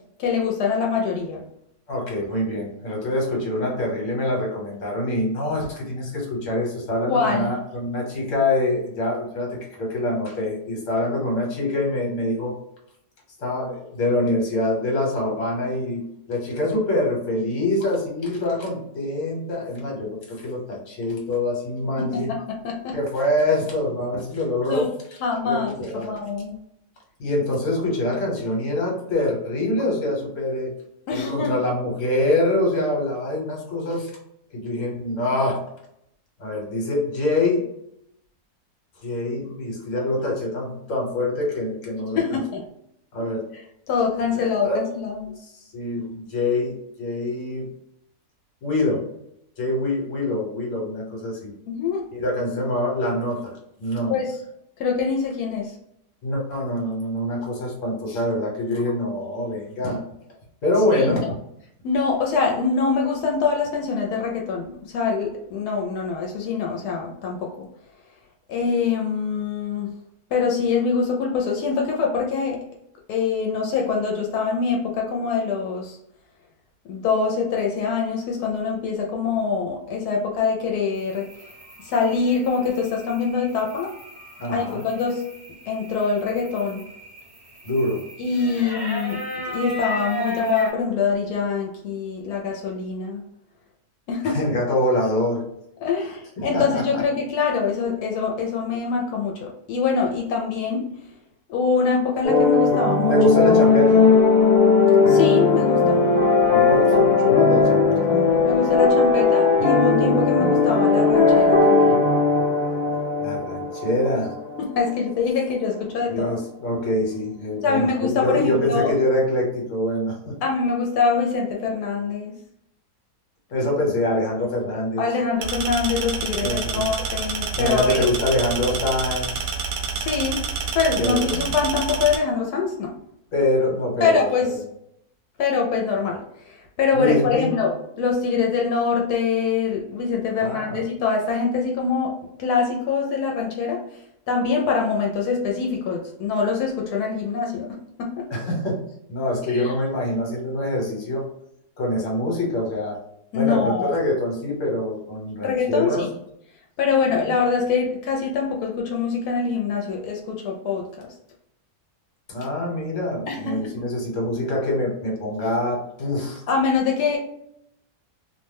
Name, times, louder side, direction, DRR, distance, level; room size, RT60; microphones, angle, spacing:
voice 1, 0.2-1.4 7.1-7.5 22.0-23.0 24.7-24.9 25.2-26.6 31.1-31.5 42.1-42.6 43.9-45.4 51.7-52.0 54.1-54.4 54.8-55.7 58.1-58.2 60.9-61.3 61.8-67.7 68.5-69.9 70.3-72.6 73.1-76.0 76.9-81.3 81.8-83.9 84.5-85.2 85.7-86.8 88.2-89.2 89.5-93.3 94.1-94.4 95.8-100.9 101.5-103.2 103.4-103.8 105.1-106.0 108.4-112.0 114.6-116.4 117.6-118.9 120.4-122.4 125.0-128.1 130.0-130.5 130.7-133.0 134.0-134.6 135.4-142.1 142.4-148.3 149.5-149.7 153.3-153.9 155.4-156.1 156.8-161.1 163.3-163.7 166.5-167.2, left 5 dB, 85° left, 0 dB, 1.1 m, -24 dB
voice 2, 1.9-12.5 13.4-16.0 16.3-22.3 22.9-24.9 25.4-26.1 27.2-30.7 31.1-34.1 34.5-35.6 36.4-37.6 39.0-42.4 43.1-43.4 44.3-44.8 45.4-47.7 48.6-49.0 49.6-51.5 52.1-54.1 56.2-60.0 60.6-61.2 84.4-84.8 87.6-88.0 94.2-95.4 96.4-97.0 103.1-104.1 106.5-108.1 113.2-114.3 116.1-120.4 123.5-125.0 126.4-126.9 127.5-129.3 131.0-131.4 133.3-134.3 136.9-137.5 140.4-140.8 148.3-148.8 149.1-151.2 151.8-153.0 153.3-156.1 162.3-166.4, left 1 dB, 55° left, -2 dB, 1.3 m, -25 dB
sound 1, 80.9-90.7, left 1 dB, 20° right, 0.8 m, -35 dB
sound 2, 102.2-115.0, left 4 dB, 35° left, 0.8 m, -18 dB
sound 3, 125.4-132.2, right 5 dB, 75° right, 1.0 m, -28 dB
2.7 x 2.1 x 3.3 m, 0.76 s
omnidirectional pair, 1.6 m